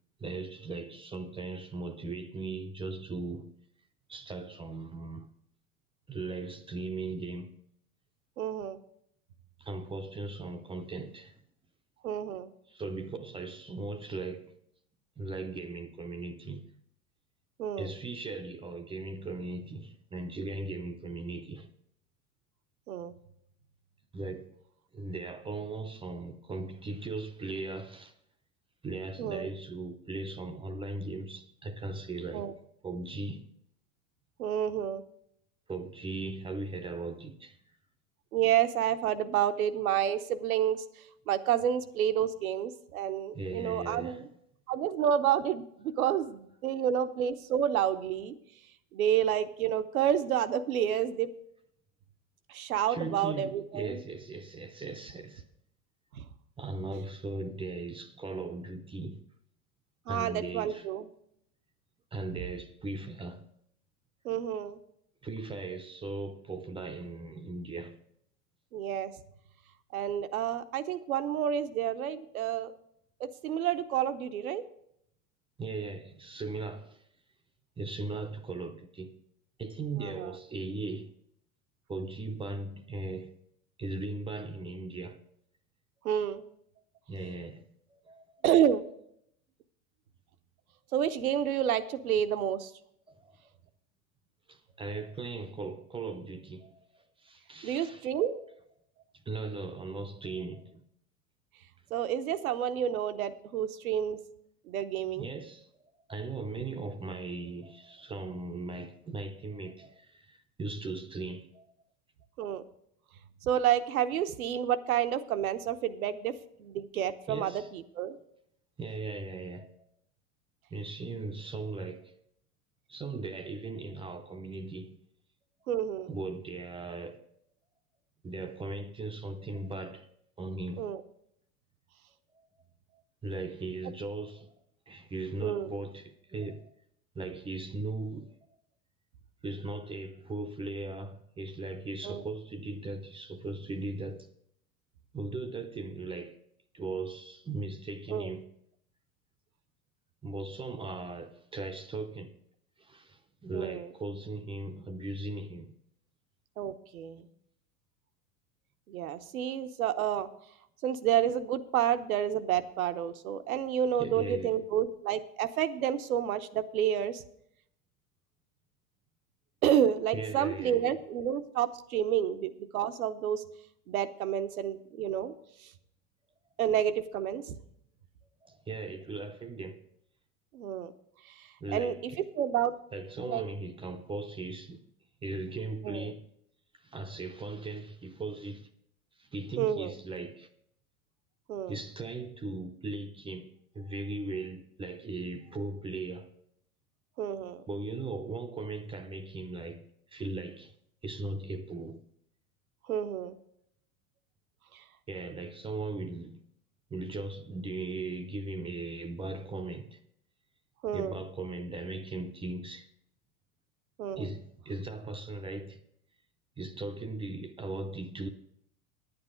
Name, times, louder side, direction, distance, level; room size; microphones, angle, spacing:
voice 1, 0.2-3.5 4.1-5.3 6.1-7.5 9.6-11.4 12.7-14.5 15.2-16.7 17.8-21.7 24.1-24.5 24.9-28.1 28.8-32.5 32.8-33.5 35.7-37.6 43.3-44.3 52.9-55.4 56.6-59.2 60.1-60.9 62.1-63.4 65.2-68.0 75.6-77.0 77.8-79.2 79.6-81.1 81.9-83.3 83.8-85.2 87.1-87.6 87.9-88.4 93.1-93.5 94.5-98.1 99.3-100.8 105.2-105.7 106.1-111.7 117.3-117.7 118.8-119.7 120.7-122.0 122.9-125.0 126.1-127.2 128.2-130.1 130.4-130.9 132.3-132.5 133.2-134.5 134.9-136.7 137.1-138.3 139.4-144.3 145.1-146.4 146.7-148.5 150.2-152.3 152.8-155.7 164.0-164.5 170.1-170.9 178.4-179.8 181.6-182.2 182.9-184.8 185.2-186.3 186.8-188.7 189.2-190.5 191.7-196.3 197.7-200.7 201.0-202.0 205.1-206.4 206.9-210.0 210.9-212.9 214.2-215.8 216.6-218.3, right 3 dB, 15° right, 0.5 m, -38 dB
voice 2, 8.4-8.8 12.0-12.5 17.6-17.9 22.9-23.1 29.2-29.5 32.3-32.5 34.4-35.0 38.3-40.8 41.3-44.2 44.7-48.3 48.9-51.3 52.5-54.0 56.1-56.2 60.1-61.1 64.2-64.8 68.7-69.1 69.9-72.7 73.2-74.6 80.0-80.3 86.0-86.4 88.4-88.8 90.9-92.7 97.6-98.4 101.9-104.2 104.7-105.3 112.4-112.6 113.4-116.3 116.6-118.2 125.7-126.1 130.8-131.0 135.4-135.7 142.0-142.2 148.1-148.3 150.8-150.9 153.5-153.9 156.6-157.3 158.9-160.3 160.8-167.2 169.6-173.4 173.9-175.3 176.6-177.5 180.5-180.9 181.3-182.7 183.2-183.4 185.8-186.1 189.6-189.9 191.5-191.8 197.2-197.6 202.9-203.4 204.7-204.8 210.8-211.2 214.0-214.3, right 10 dB, 80° right, 0.9 m, -29 dB
9.5 x 8.8 x 5.0 m
hypercardioid pair, 100°, 42 cm